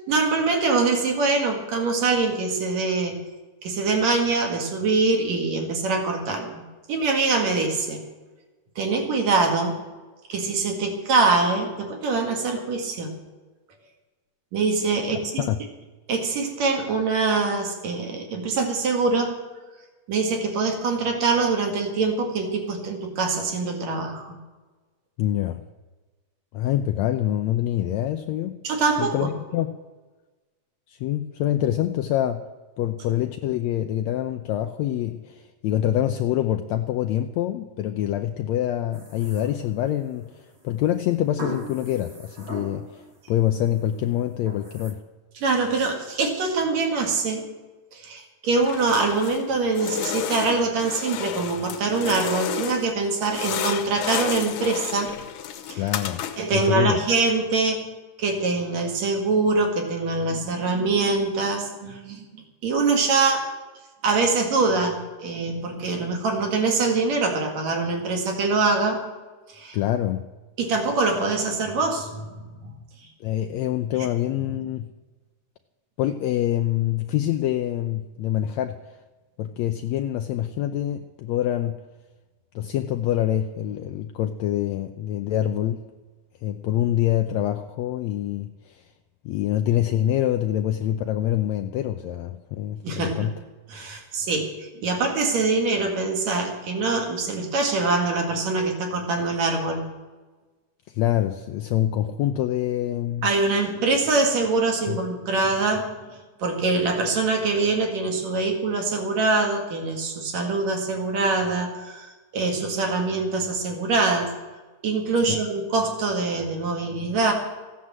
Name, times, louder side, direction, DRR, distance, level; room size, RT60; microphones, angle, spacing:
voice 1, 0.1-3.2 3.6-6.6 6.9-8.0 8.8-9.8 10.3-13.1 14.5-15.5 16.1-19.3 20.1-24.4 28.6-29.3 45.3-47.5 47.9-55.1 55.7-55.8 56.4-57.8 58.2-62.3 62.6-63.5 64.0-69.0 69.5-69.8 70.6-72.3 72.6-72.7 74.0-74.1 92.8-93.3 93.7-99.8 103.2-106.1 106.4-114.3 114.8-117.3, right 3 dB, 60° right, 3 dB, 3.0 m, -24 dB
voice 2, 25.2-25.6 26.5-28.6 29.0-29.8 30.9-32.4 32.8-43.0 43.3-45.0 55.8-56.2 56.5-57.0 69.7-70.2 73.2-74.9 76.0-78.8 79.4-81.8 82.5-85.8 86.4-88.9 89.2-93.3 100.9-103.3 104.9-105.0 115.3-115.4, left 12 dB, 85° left, 7 dB, 1.5 m, -25 dB
sound 1, 38.9-40.0 41.4-43.1 43.5-43.9 44.5-44.9, right 2 dB, 30° right, 1.3 m, -38 dB
sound 2, 48.6-49.4 49.7-52.9 53.2-56.6, left 10 dB, 70° left, 2.2 m, -31 dB
15.5 x 9.6 x 7.5 m, 1.3 s
omnidirectional pair, 3.8 m